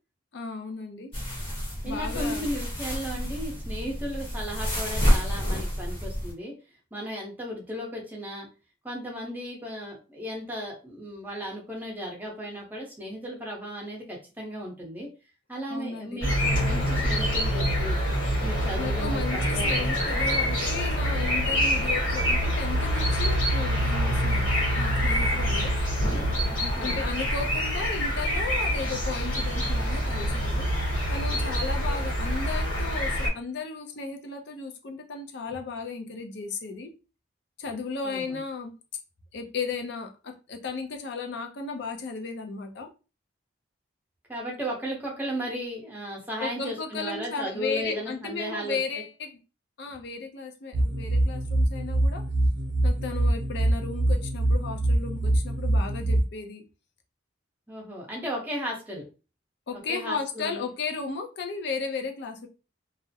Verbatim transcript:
ఆ! అవునండి. ఇలా బాగా కొన్ని కొన్ని విషయాల్లో అండి స్నేహితుల సలహా కూడా చాలా మనకి పనికొస్తుంది. మనం ఎంత వృద్ధిలోకొచ్చినా కొంతమంది కొ ఎంత హ్మ్, వాళ్ళు అనుకున్నవి జరగకపోయినా కూడా స్నేహితుల ప్రభావం అనేది ఖచ్చితంగా ఉంటుంది. అలానే అవునండి. మీకు మంచి స్నేహితులు దొరికి మీరు నాకు చదువుకున్న మంచి చోటే స్నేహితుడు అంటే నా ఇంటర్మీడియేట్‌లో అంటే టెన్త్ నుంచి నాకు తెలిసిందండి. నా స్నేహితురాలే. అంటే అనుకోకుండా ఇంటర్‌లో అదేదో కోయిన్సిడెన్స్ లానే కలిసారు. తను చాలా బాగా అందరితో ఫ్రె అందరూ స్నేహితులతో చూసుకుంటే తను చాలా బాగా ఎంకరేజ్ చేసేది. చదువులో ఓహో! అయినా ఎ ఏదైనా అత్ తనింకా చాలా నాకన్నా బా చదివేదనమాట. కాబట్టి ఒకళ్ళకొకళ్ళు మరి ఆహ్, సహాయం ఒక్కొక్కొక్కలం చేసుకునేవారా? చా చదువులో వేరే ఏదైనా అంటే మేము వేరే సందేహాలొస్తే? ఆ! వేరే క్లాస్ మే వేరే క్లాస్ రూమ్స్ అయినా గూడా నాకు తను ఎప్పుడైనా రూమ్‌కొచ్చినప్పుడు హాస్టల్ రూమ్‌కొచ్చినప్పుడు బాగా జెప్పేది. ఓహో! అంటే ఒకే హాస్టల్. ఒకే ఒకే హాస్టల్, హాస్టల్‌లోనే ఒకే రూము కానీ వేరే వేరే క్లాసులు.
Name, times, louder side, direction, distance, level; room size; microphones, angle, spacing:
voice 1, 0.3-1.1 1.8-2.5 15.7-16.2 18.8-25.7 26.8-30.7 31.1-36.9 37.6-38.7 39.3-42.9 46.4-49.4 49.8-52.3 52.8-56.6 59.7-62.5, left 4 dB, 65° left, 0.5 m, -35 dB
sound 1, 1.1-6.3, equal, 30° left, 0.9 m, -28 dB
voice 2, 1.8-6.5 6.9-8.5 8.8-15.1 15.5-18.0 18.4-19.9 26.5-27.1 38.0-38.4 44.3-49.0 57.7-59.0 59.7-60.7, equal, 10° right, 0.8 m, -35 dB
sound 2, 16.2-33.3, equal, 85° left, 1.1 m, -26 dB
sound 3, 50.7-56.2, right 1 dB, 85° right, 0.6 m, -24 dB
2.4 x 2.0 x 2.7 m
head